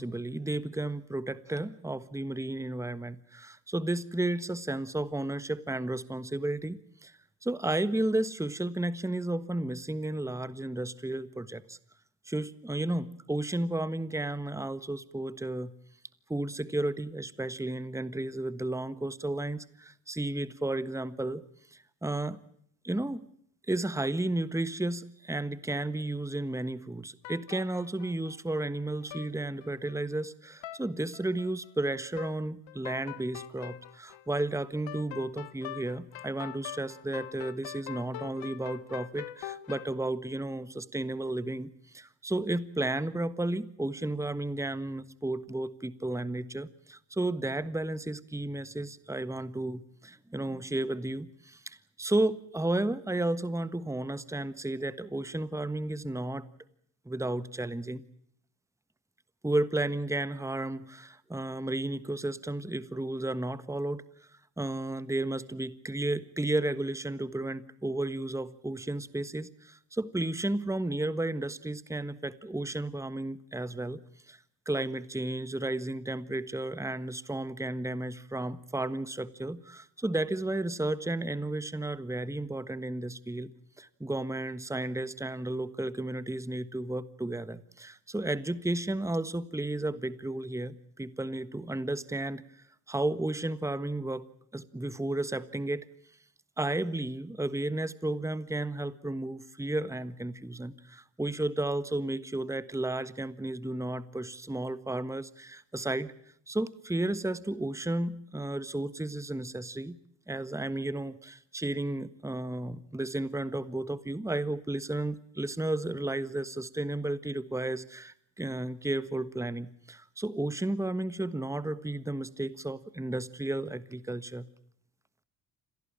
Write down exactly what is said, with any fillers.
They become protector of the marine environment. So this creates a sense of ownership and responsibility. So I feel this social connection is often missing in large industrial projects. Shu- uh, you know ocean farming can also support uh, food security, especially in countries with the long coastal lines. Seaweed, for example, uh, you know is highly nutritious and can be used in many foods. It can also be used for animal feed and fertilizers. So this reduces pressure on land-based crops. While talking to both of you here, I want to stress that uh, this is not only about profit, but about you know sustainable living. So if planned properly, ocean farming can support both people and nature. So that balance is key message I want to you know share with you. So, however, I also want to honest and say that ocean farming is not without challenging. Poor planning can harm uh, marine ecosystems if rules are not followed. Uh, there must be clear, clear regulation to prevent overuse of ocean spaces. So, pollution from nearby industries can affect ocean farming as well. Climate change, rising temperature, and storm can damage from farming structure. So that is why research and innovation are very important in this field. Government, scientists, and the local communities need to work together. So education also plays a big role here. People need to understand how ocean farming works before accepting it. I believe awareness program can help remove fear and confusion. We should also make sure that large companies do not push small farmers aside. So fair access to ocean uh, resources is necessary. As I'm, you know, sharing uh, this in front of both of you, I hope listen, listeners realize that sustainability requires uh, careful planning. So ocean farming should not repeat the mistakes of industrial agriculture.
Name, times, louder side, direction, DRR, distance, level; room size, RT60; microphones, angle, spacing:
voice 1, 0.0-11.8 12.2-15.7 16.3-21.4 21.7-22.4 22.8-23.2 23.7-56.4 57.0-58.0 59.4-64.0 64.6-74.0 74.3-74.4 74.6-83.5 83.8-92.4 92.9-94.3 94.5-95.8 96.6-106.1 106.5-110.0 110.3-124.5, right 2 dB, 5° right, 15 dB, 1.4 m, -33 dB
sound 1, 27.2-28.8 29.1-29.3 29.6-30.1 30.6-30.8 31.1-31.7 32.1-32.3 32.7-39.9, left 14 dB, 75° left, 1.5 m, -43 dB
26.5 x 18.0 x 8.9 m, 0.68 s
hypercardioid pair, 45°, 46 cm